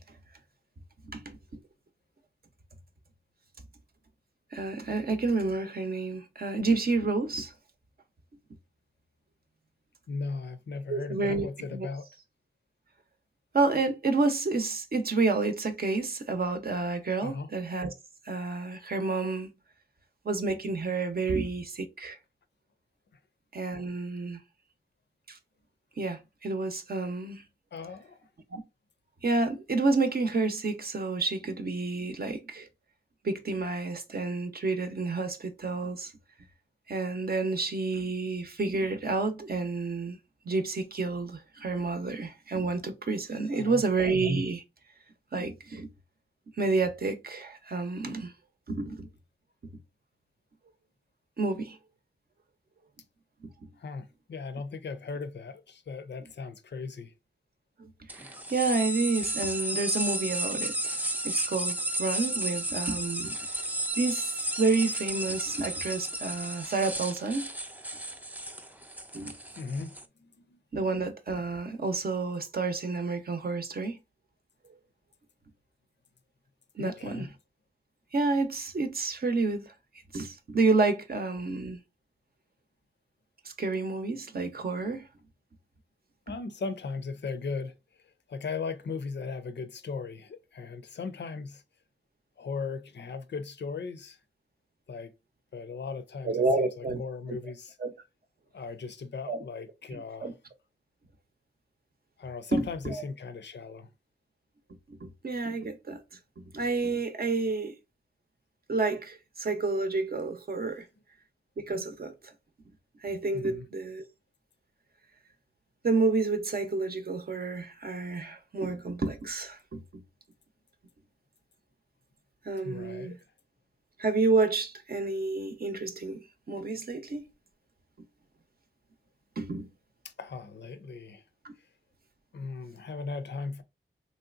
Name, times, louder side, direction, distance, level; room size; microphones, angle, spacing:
voice 1, 1.0-1.4 4.5-7.5 10.9-11.9 13.5-17.9 18.3-19.5 20.2-22.2 23.5-24.4 25.3-25.4 26.0-27.4 28.5-28.6 29.2-32.7 33.2-36.1 36.9-40.2 40.4-44.6 45.3-45.9 46.6-48.3 48.7-49.1 51.4-51.8 53.4-53.5 57.8-63.4 64.0-67.5 69.1-69.3 70.7-74.0 76.8-77.3 78.1-79.7 80.1-81.8 83.4-85.1 96.3-97.0 97.3-97.4 97.8-97.9 99.3-99.4 99.9-100.3 102.5-103.0 104.9-106.0 106.4-107.7 108.7-110.9 111.6-112.3 113.0-114.0 115.8-120.0 122.4-123.2 124.0-127.3 129.4-129.7 131.4-131.5, right 3 dB, 50° right, 0.7 m, -30 dB
voice 2, 10.1-12.1 17.2-17.5 27.7-28.2 43.4-43.9 53.8-57.1 69.6-70.6 76.8-77.3 86.3-91.6 92.4-94.2 94.9-95.1 95.5-97.8 98.5-100.3 102.2-103.9 110.6-110.7 113.3-113.7 122.6-123.2 130.0-131.2 132.3-133.6, left 4 dB, 65° left, 0.5 m, -38 dB
sound 1, 58.1-70.0, right 1 dB, 10° right, 0.4 m, -33 dB
3.2 x 2.7 x 2.4 m
cardioid pair, 45°, 20 cm